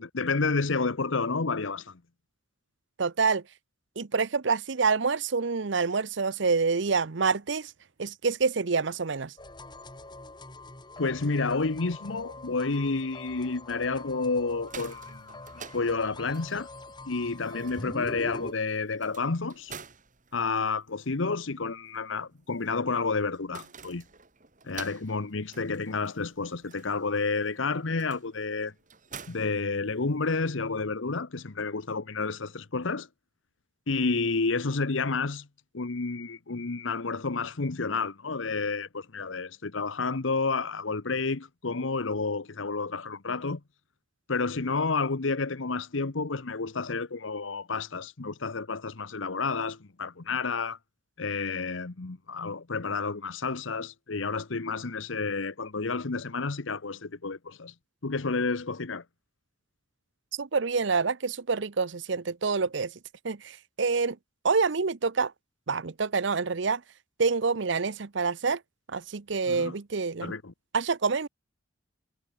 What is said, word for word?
Depende de si hago deporte o no, varía bastante. Total. Y por ejemplo, así de almuerzo, un almuerzo, no sé, de día martes, es, ¿qué es que sería más o menos? Pues mira, hoy mismo voy, me haré algo con pollo a la plancha y también me prepararé algo de, de garbanzos ah, cocidos y con, combinado con algo de verdura hoy. Eh, haré como un mix de que tenga las tres cosas, que tenga algo de, de carne, algo de, de legumbres y algo de verdura, que siempre me gusta combinar estas tres cosas. Y eso sería más un, un almuerzo más funcional, ¿no? De, pues mira, de estoy trabajando, hago el break, como y luego quizá vuelvo a trabajar un rato. Pero si no, algún día que tengo más tiempo, pues me gusta hacer como pastas. Me gusta hacer pastas más elaboradas, como carbonara, eh, algo- preparar algunas salsas. Y ahora estoy más en ese... Cuando llega el fin de semana sí que hago este tipo de cosas. ¿Tú qué sueles cocinar? Súper bien, la verdad que súper rico se siente todo lo que decís. Eh, hoy a mí me toca, va, me toca, no, en realidad tengo milanesas para hacer, así que, Mm, viste, qué la- rico. allá comen.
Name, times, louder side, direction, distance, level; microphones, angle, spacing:
voice 1, 0.0-2.0 11.0-15.2 15.7-16.7 17.1-19.7 20.3-24.0 24.6-28.7 29.3-33.1 33.9-35.5 35.7-43.6 44.3-50.8 51.2-57.7 58.0-59.0 69.5-69.7 70.2-70.5, left 4 dB, 80° left, 1.1 m, -30 dB
voice 2, 3.0-3.4 4.0-7.7 8.0-9.3 60.4-62.9 63.2-64.2 64.4-65.3 65.7-66.8 67.2-68.6 68.9-70.3 70.7-71.3, right 4 dB, 70° right, 0.8 m, -27 dB
sound 1, 9.4-18.5, left 2 dB, 25° left, 6.0 m, -44 dB
sound 2, 14.4-30.4, right 6 dB, 40° right, 3.6 m, -50 dB
head